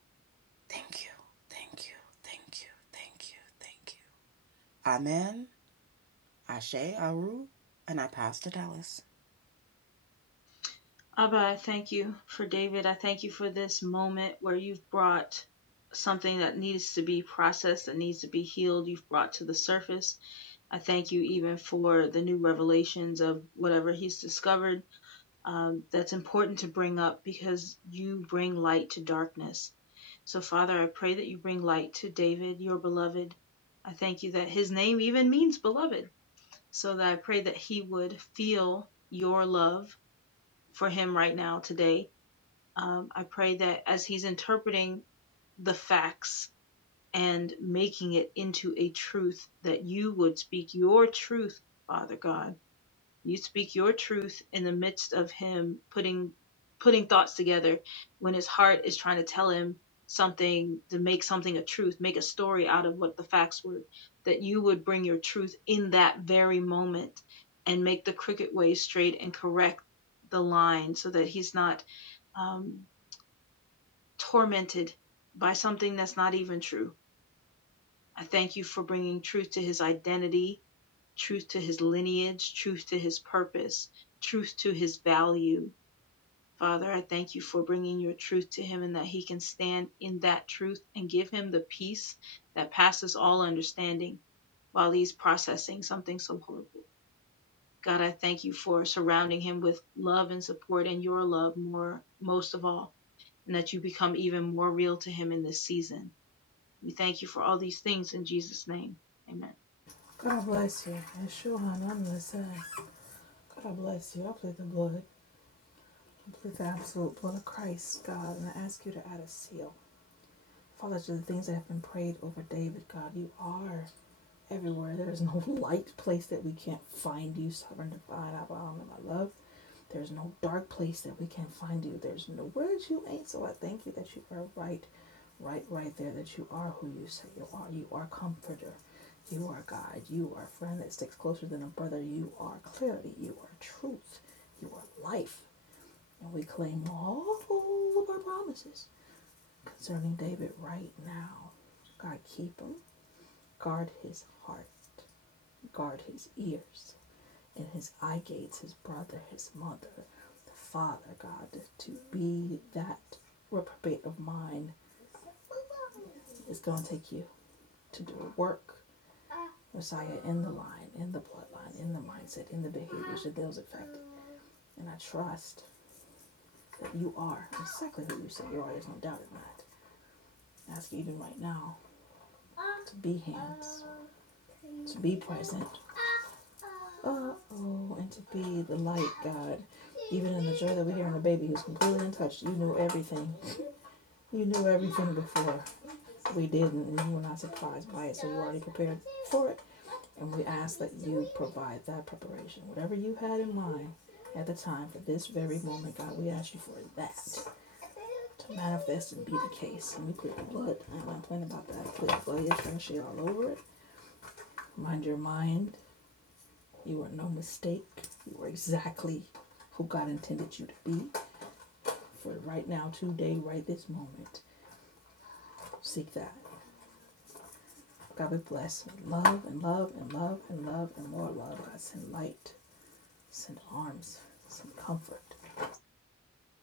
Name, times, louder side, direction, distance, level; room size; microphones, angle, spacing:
voice 1, 0.7-1.1 1.5-2.0 2.2-2.7 2.9-3.3 3.6-3.7 4.8-5.5 6.5-7.5 7.9-9.0, right 5 dB, 45° right, 0.4 m, -35 dB
voice 2, 11.2-15.4 15.9-24.8 25.1-25.2 25.4-29.7 30.0-33.3 33.8-36.1 36.7-38.9 39.1-39.9 40.8-42.0 42.8-45.0 45.6-46.5 47.1-51.6 51.9-52.5 53.2-56.3 56.8-59.7 60.1-67.4 67.7-69.8 70.3-72.8 74.2-74.9 75.3-76.9 78.2-80.6 81.2-83.9 84.2-85.7 86.6-94.2 94.7-96.6 97.8-102.9 103.5-106.1 106.8-108.9 109.3-109.5, left 4 dB, 90° left, 0.6 m, -30 dB
voice 3, 109.9-115.0 116.2-119.7 120.8-123.9 124.5-144.2 144.6-145.4 145.7-145.9 146.2-149.2 149.6-151.5 152.0-152.8 153.2-153.3 153.6-154.6 155.0-155.1 155.7-156.9 157.6-163.0 163.5-164.7 165.2-167.3 167.9-168.6 169.3-174.4 174.8-175.7 176.7-179.5 180.7-181.9 182.6-184.1 184.6-194.0 194.3-215.8 216.7-219.5 219.7-221.6 221.8-224.3 224.6-224.9 225.2-227.0 227.2-232.6 233.3-235.8, left 2 dB, 35° left, 0.6 m, -37 dB
3.0 x 2.1 x 3.1 m
head